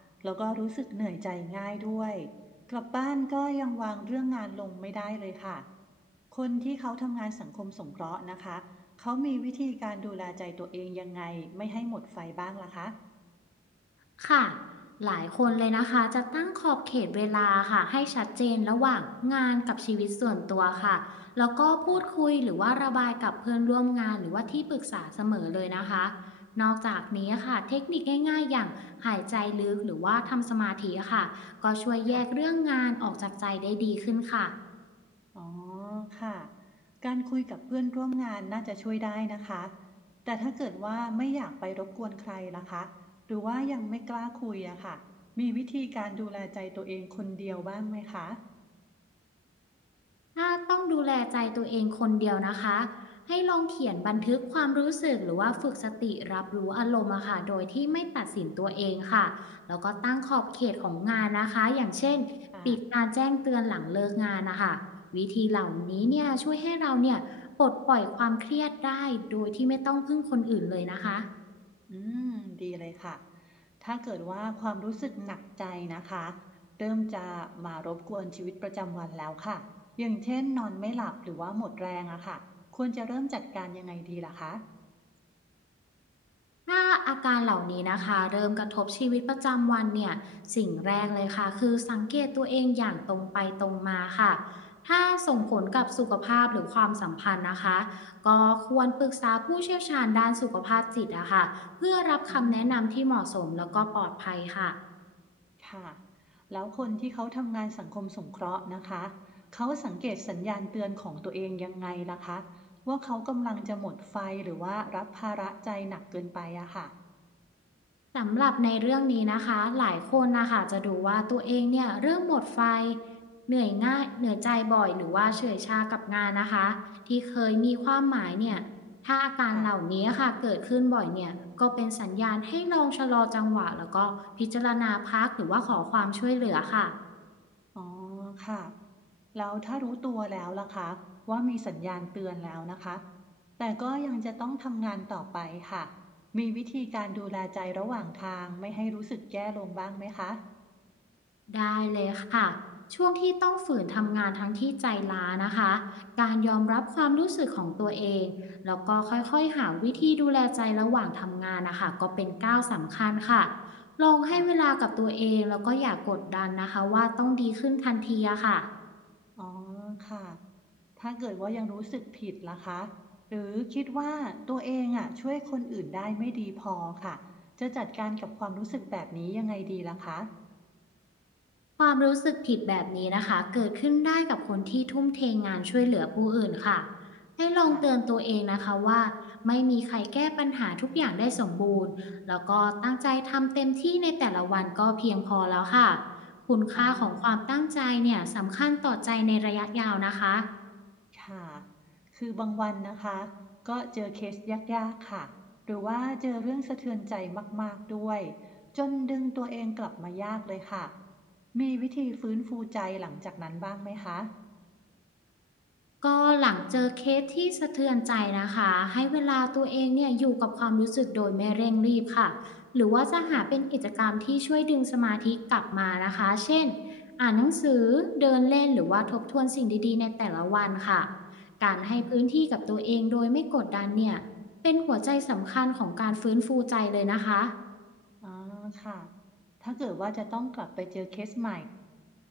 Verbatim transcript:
แล้วก็รู้สึกเหนื่อยใจง่ายด้วยกลับบ้านก็ยังวางเรื่องงานลงไม่ได้เลยค่ะคนที่เขาทำงานสังคมสงเคราะห์นะคะเขามีวิธีการดูแลใจตัวเองยังไงไม่ให้หมดไฟบ้างล่ะคะค่ะหลายคนเลยนะคะจะตั้งขอบเขตเวลาค่ะให้ชัดเจนระหว่างงานกับชีวิตส่วนตัวค่ะแล้วก็พูดคุยหรือว่าระบายกับเพื่อนร่วมงานหรือว่าที่ปรึกษาเสมอเลยนะคะนอกจากนี้ค่ะเทคนิคง่ายๆอย่างหายใจลึกหรือว่าทำสมาธิค่ะก็ช่วยแยกค่ะ เรื่องงานออกจากใจได้ดีขึ้นค่ะ อ๋อค่ะการคุยกับเพื่อนร่วมงานน่าจะช่วยได้นะคะแต่ถ้าเกิดว่าไม่อยากไปรบกวนใครล่ะคะหรือว่ายังไม่กล้าคุยอะค่ะมีวิธีการดูแลใจตัวเองคนเดียวบ้างไหมคะถ้าต้องดูแลใจตัวเองคนเดียวนะคะให้ลองเขียนบันทึกความรู้สึกหรือว่าฝึกสติรับรู้อารมณ์อะค่ะโดยที่ไม่ตัดสินตัวเองค่ะแล้วก็ตั้งขอบเขตของงานนะคะอย่างเช่นปิดค่ะการแจ้งเตือนหลังเลิกงานนะคะวิธีเหล่านี้เนี่ยช่วยให้เราเนี่ยปลดปล่อยความเครียดได้โดยที่ไม่ต้องพึ่งคนอื่นเลยนะคะ อืมดีเลยค่ะถ้าเกิดว่าความรู้สึกหนักใจนะคะเริ่มจะมารบกวนชีวิตประจำวันแล้วค่ะอย่างเช่นนอนไม่หลับหรือว่าหมดแรงอะค่ะควรจะเริ่มจัดการยังไงดีล่ะคะถ้าอาการเหล่านี้นะคะเริ่มกระทบชีวิตประจำวันเนี่ยสิ่งแรกเลยค่ะคือสังเกตตัวเองอย่างตรงไปตรงมาค่ะถ้าส่งผลกับสุขภาพหรือความสัมพันธ์นะคะก็ควรปรึกษาผู้เชี่ยวชาญด้านสุขภาพจิตอะค่ะเพื่อรับคำแนะนำที่เหมาะสมแล้วก็ปลอดภัยค่ะ ค่ะแล้วคนที่เขาทำงานสังคมสงเคราะห์นะคะเขาสังเกตสัญญาณเตือนของตัวเองยังไงล่ะคะว่าเขากำลังจะหมดไฟหรือว่ารับภาระใจหนักเกินไปอะค่ะสำหรับในเรื่องนี้นะคะหลายคนนะคะจะดูว่าตัวเองเนี่ยเริ่มหมดไฟเหนื่อยง่ายเหนื่อยใจบ่อยหรือว่าเฉื่อยชากับงานนะคะที่เคยมีความหมายเนี่ยถ้าอาการเหล่าค่ะนี้ค่ะเกิดขึ้นบ่อยเนี่ยก็เป็นสัญญาณให้ลองชะลอจังหวะแล้วก็พิจารณาพักหรือว่าขอความช่วยเหลือค่ะ อ๋อค่ะแล้วถ้ารู้ตัวแล้วล่ะคะว่ามีสัญญาณเตือนแล้วนะคะแต่ก็ยังจะต้องทำงานต่อไปค่ะมีวิธีการดูแลใจระหว่างทางไม่ให้รู้สึกแย่ลงบ้างไหมคะได้เลยค่ะช่วงที่ต้องฝืนทำงานทั้งที่ใจล้านะคะการยอมรับความรู้สึกของตัวเองแล้วก็ค่อยๆหาวิธีดูแลใจระหว่างทำงานนะคะก็เป็นก้าวสำคัญค่ะลองให้เวค่ะ ลากับตัวเองแล้วก็อย่ากกดดันนะคะว่าต้องดีขึ้นทันทีอะค่ะ อ๋อค่ะถ้าเกิดว่ายังรู้สึกผิดล่ะคะหรือคิดว่าตัวเองอะช่วยคนอื่นได้ไม่ดีพอค่ะจะจัดการกับความรู้สึกแบบนี้ยังไงดีล่ะคะความรู้สึกผิดแบบนี้นะคะเกิดขึ้นได้กับคนที่ทุ่มเทงานช่วยเหลือผู้อื่นค่ะให้ลองค่ะเตือนตัวเองนะคะว่าไม่มีใครแก้ปัญหาทุกอย่างได้สมบูรณ์แล้วก็ตั้งใจทำเต็มที่ในแต่ละวันก็เพียงพอแล้วค่ะคุณอ๋อค่าของความตั้งใจเนี่ยสำคัญต่อใจในระยะยาวนะคะ ค่ะคือบางวันนะคะก็เจอเคสยากๆค่ะหรือว่าเจอเรื่องสะเทือนใจมากๆด้วยจนดึงตัวเองกลับมายากเลยค่ะมีวิธีฟื้นฟูใจหลังจากนั้นบ้างไหมคะก็หลังเจอเคสที่สะเทือนใจนะคะให้เวลาตัวเองเนี่ยอยู่กับความรู้สึกโดยไม่เร่งรีบค่ะหรือว่าจะหาเป็นกิจกรรมที่ช่วยดึงสมาธิกลับมานะคะเช่นอ่านหนังสือเดินเล่นหรือว่าทบทวนสิ่งดีๆในแต่ละวันค่ะการให้ค่ะ พื้นที่กับตัวเองโดยไม่กดดันเนี่ยเป็นหัวใจสำคัญของการฟื้นฟูใจเลยนะคะ อ๋อค่ะถ้าเกิดว่าจะต้องกลับไปเจอเคสใหม่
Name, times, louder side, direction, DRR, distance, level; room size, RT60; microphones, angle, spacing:
voice 1, 0.2-2.3 2.7-5.6 6.3-8.6 9.0-13.0 32.1-32.2 35.3-36.5 37.0-39.7 40.3-42.9 43.3-45.0 45.4-48.4 62.5-62.8 71.9-73.2 73.8-76.4 76.8-79.6 80.0-82.4 82.7-84.6 102.3-102.7 105.6-106.0 106.5-109.1 109.5-112.4 112.9-116.9 129.5-129.7 137.7-138.7 139.3-141.0 141.3-143.0 143.6-145.9 146.3-150.4 164.3-164.4 169.4-170.4 171.0-172.9 173.3-177.2 177.6-180.3 187.7-187.8 196.8-197.2 201.1-201.6 202.1-203.3 203.7-205.3 205.7-208.3 208.7-210.9 211.5-214.3 223.3-223.5 231.7-232.1 238.2-239.1 239.6-241.6, equal, 5° right, 8 dB, 0.4 m, -35 dB
voice 2, 14.2-14.5 15.0-21.0 21.4-26.1 26.6-28.7 29.0-34.5 50.4-52.9 53.3-59.3 59.7-62.3 62.6-64.8 65.1-67.2 67.6-71.3 86.7-90.2 90.5-94.4 94.8-104.8 118.1-123.0 123.5-126.8 127.1-128.6 129.0-134.1 134.4-136.9 151.5-152.5 152.9-155.8 156.2-158.3 158.6-163.5 164.0-168.7 181.8-186.9 187.4-189.1 189.4-196.0 196.5-200.5 216.0-222.3 222.7-226.8 227.2-231.1 231.6-234.2 234.6-237.5, left 4 dB, 75° left, 11 dB, 0.5 m, -27 dB
13.0 x 7.1 x 3.9 m, 1.5 s
head